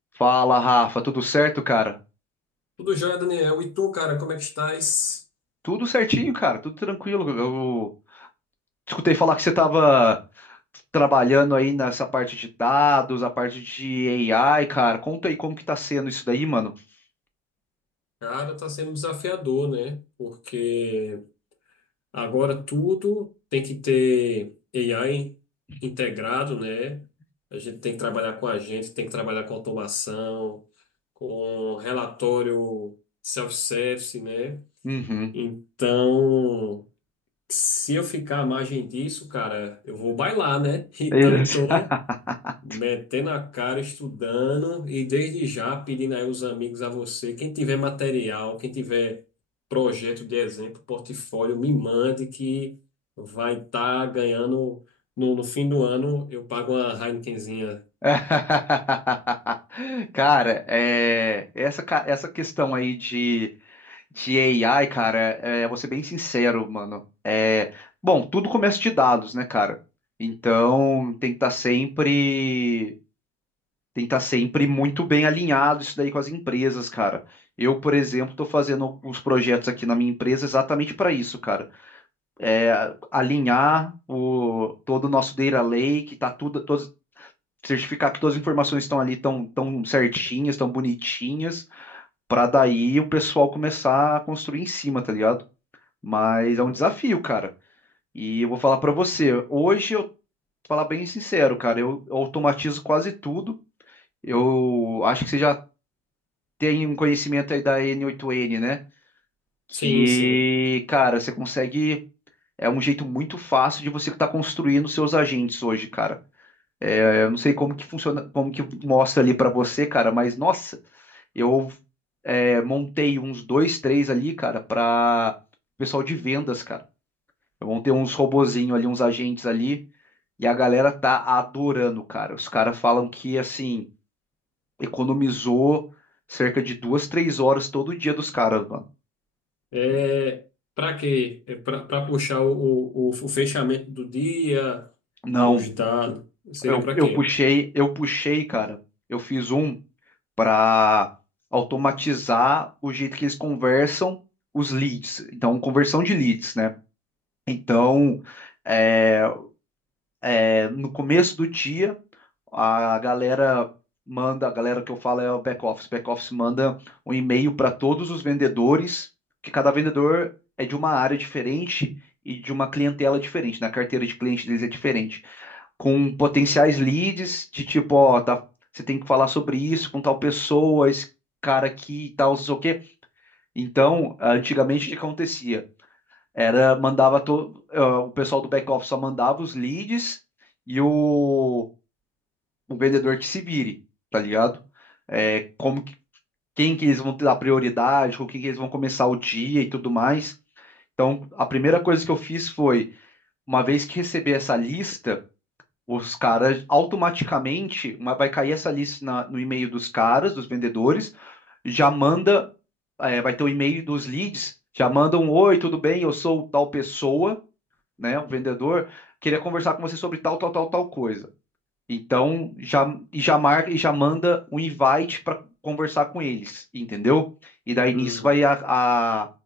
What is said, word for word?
Fala, Rafa, tudo certo, cara? Tudo jóia, Daniel. E tu, cara, como é que estás? Tudo certinho, cara, tudo tranquilo. Eu escutei falar que você estava trabalhando aí nessa parte de dados, a parte de A I, cara. Conta aí como que tá sendo isso daí, mano. Cara, tá sendo desafiador, né? Porque agora tudo tem que ter A I integrado, né? A gente tem que trabalhar com a gente, tem que trabalhar com automação, com relatório self-service, né? Uhum. Então, se eu ficar à margem disso, cara, eu vou bailar, né? Então, eu Ex- tô metendo a cara, estudando e desde já pedindo aí os amigos a você, quem tiver material, quem tiver projeto de exemplo, portfólio, me mande que vai estar ganhando no, no fim do ano, eu pago uma Heinekenzinha. Cara, é, essa, ca- essa questão aí de, de A I, cara, é, vou ser bem sincero, mano. É, bom, tudo começa de dados, né, cara? Então tem que estar sempre tem que estar sempre muito bem alinhado isso daí com as empresas, cara. Eu, por exemplo, estou fazendo os projetos aqui na minha empresa exatamente para isso, cara. É, alinhar o, todo o nosso data lake, tá tudo, todos, certificar que todas as informações estão ali tão, tão certinhas, tão bonitinhas, para daí o pessoal começar a construir em cima, tá ligado? Mas é um desafio, cara. E eu vou falar para você, hoje eu vou falar bem sincero, cara, eu automatizo quase tudo. Eu acho que você já tem um conhecimento aí da N oito N, né? Sim, sim. Que, cara, você consegue. É um jeito muito fácil de você estar construindo seus agentes hoje, cara. É, eu não sei como que funciona, como que mostra ali pra você, cara, mas nossa, eu é, montei uns dois, três ali, cara, para pessoal de vendas, cara. Eu montei uns robozinhos ali, uns agentes ali, e a galera tá adorando, cara. Os caras falam que assim economizou cerca de duas, três horas todo dia dos caras, mano. É, para quê? É para puxar o, o, o o fechamento do dia, Não, os dados. Seria eu, para eu quê? puxei, eu puxei, cara. Eu fiz um para automatizar o jeito que eles conversam os leads. Então, conversão de leads, né? Então, é, é, no começo do dia, a galera manda, a galera que eu falo é o back office. Back office manda um e-mail para todos os vendedores, que cada vendedor é de uma área diferente e de uma clientela diferente, na carteira de cliente deles é diferente, com potenciais leads de tipo, ó, tá, você tem que falar sobre isso com tal pessoa, esse cara aqui e tal, não sei o quê. Então, antigamente o que acontecia? Era, mandava to, ah, o pessoal do back office só mandava os leads e o, o vendedor que se vire, tá ligado? É, como que, quem que eles vão dar prioridade, com quem que eles vão começar o dia e tudo mais. Então, a primeira coisa que eu fiz foi, uma vez que receber essa lista, os caras automaticamente, uma- vai cair essa lista na- no e-mail dos caras, dos vendedores, já manda, é, vai ter o e-mail dos leads, já manda um oi, tudo bem, eu sou tal pessoa, né, o vendedor, queria conversar com você sobre tal, tal, tal, tal coisa. Então, já, e já marca e já manda um invite para conversar com eles, entendeu? E daí nisso Hum. vai a,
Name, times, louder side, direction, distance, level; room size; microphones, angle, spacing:
voice 1, 0.2-2.0 5.6-7.9 8.2-8.3 8.9-10.6 10.9-16.7 34.8-35.3 41.1-41.8 42.3-42.8 58.0-63.5 63.8-69.8 70.2-72.9 74.0-77.2 77.6-82.0 82.4-86.9 87.2-87.3 87.6-92.0 92.3-95.4 96.0-97.5 98.1-100.0 100.7-103.5 104.2-105.6 106.6-108.8 109.7-112.0 112.6-116.2 116.8-120.8 121.1-121.7 122.2-125.3 125.8-126.8 127.6-129.8 130.4-133.8 134.8-135.8 136.3-138.8 145.2-145.7 146.7-148.8 149.1-149.7 150.4-151.1 151.5-154.2 154.5-156.7 157.5-159.5 160.2-161.9 162.5-163.6 164.1-166.7 167.1-169.1 169.5-170.3 170.6-171.9 172.3-178.4 178.7-181.0 181.4-182.7 183.6-185.6 186.4-190.2 190.7-191.6 192.7-193.7 194.1-194.5 195.1-195.8 196.6-200.3 201.0-202.8 203.5-205.2 205.9-211.4 211.6-212.4 213.0-217.3 218.0-221.2 221.9-225.3 225.6-229.3, left 2 dB, 5° left, 0.7 m, -22 dB
voice 2, 2.8-5.2 18.2-21.2 22.1-25.3 25.8-27.0 27.5-30.6 31.2-32.9 33.2-34.6 35.3-36.8 37.5-41.9 42.6-49.2 49.7-52.7 53.2-54.8 55.2-57.8 96.6-96.8 109.7-110.4 139.7-140.4 140.8-144.9 145.4-147.2 227.9-228.3, left 5 dB, 55° left, 1.0 m, -26 dB
3.5 x 3.2 x 2.4 m
hypercardioid pair, 65°, 31 cm